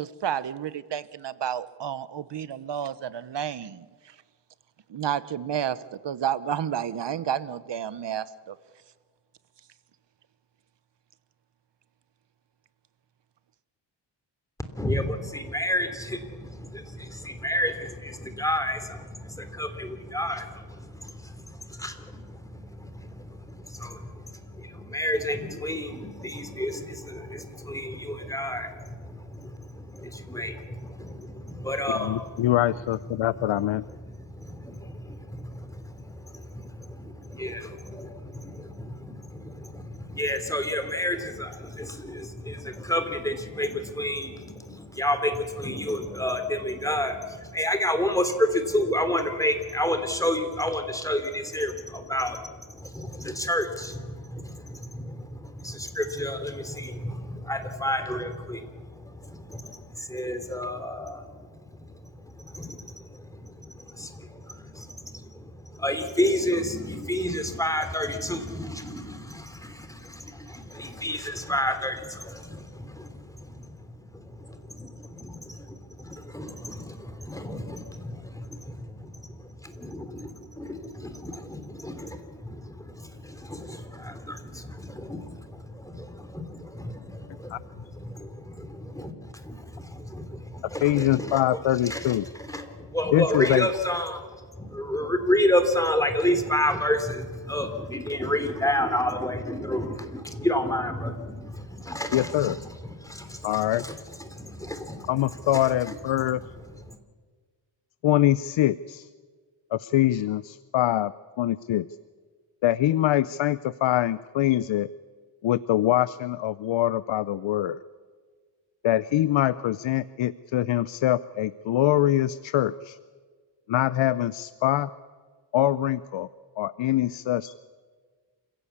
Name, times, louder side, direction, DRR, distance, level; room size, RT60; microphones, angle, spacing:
voice 1, 0.0-4.1 4.9-8.6, right 9 dB, 65° right, 15 dB, 1.2 m, -31 dB
voice 2, 14.7-32.5 34.2-73.7 74.1-91.4 91.9-102.6 103.0-103.9 104.2-105.2 105.6-105.9, left 1 dB, 5° left, 7 dB, 3.4 m, -31 dB
voice 3, 31.9-33.8 87.5-87.6 90.8-92.2 93.1-93.7 102.1-102.6 103.4-103.8 105.1-106.4 108.0-109.1 109.7-111.9 112.6-114.9 115.4-117.8 118.8-123.0 123.7-124.9 125.5-126.3 126.6-127.6, left 13 dB, 75° left, 17 dB, 0.7 m, -24 dB
28.0 x 16.5 x 8.5 m, 1.5 s
cardioid pair, 80°, 47 cm